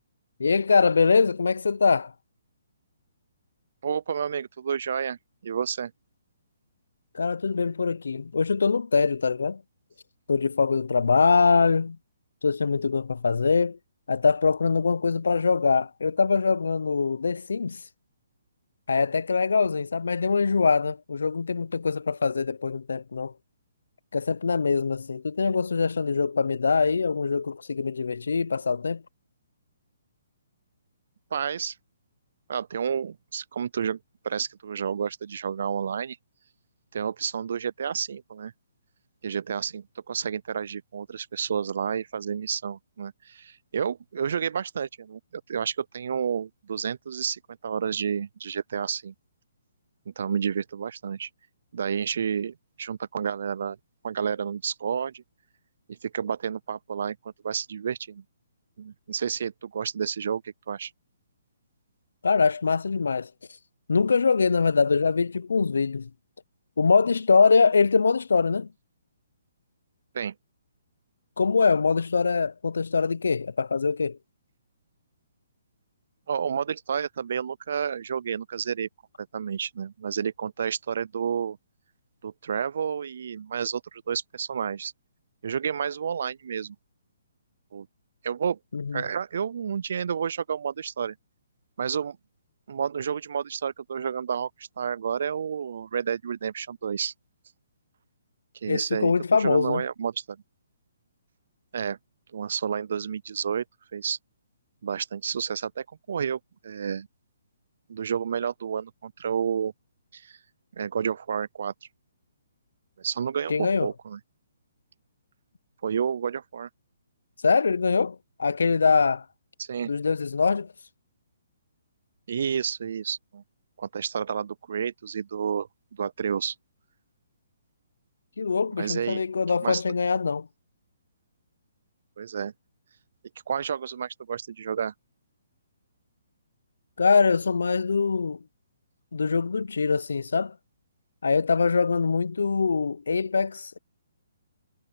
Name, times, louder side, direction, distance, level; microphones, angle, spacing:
voice 1, 0.4-2.1 7.1-9.6 10.3-12.0 12.4-13.8 14.1-17.8 18.9-23.3 24.1-29.0 62.2-63.3 63.9-66.1 66.8-68.7 71.4-74.2 88.7-89.0 98.7-99.8 113.5-113.9 117.4-119.2 119.9-120.7 128.4-130.5 137.0-138.4 139.1-140.6 141.2-143.8, left 5 dB, 85° left, 0.5 m, -23 dB
voice 2, 3.8-5.2 5.4-5.9 25.5-25.6 31.3-31.8 32.5-34.0 34.2-36.2 36.9-38.5 39.2-45.2 45.5-49.1 50.1-51.3 51.7-53.8 54.0-55.2 55.9-58.2 58.8-60.9 70.1-70.3 76.3-78.9 79.2-81.6 82.2-84.9 85.4-86.8 87.7-87.9 88.2-88.6 88.9-91.2 91.8-92.2 92.7-97.1 98.6-100.4 101.7-102.0 102.3-103.6 103.9-104.2 104.8-107.1 107.9-109.7 110.1-110.4 110.7-111.7 113.0-114.2 115.8-116.7 119.6-119.9 122.3-123.4 123.8-125.7 126.0-126.6 128.8-129.2 129.6-129.8 132.2-132.5 133.5-134.9, right 7 dB, 60° right, 0.3 m, -30 dB
hypercardioid pair, 160°, 0 cm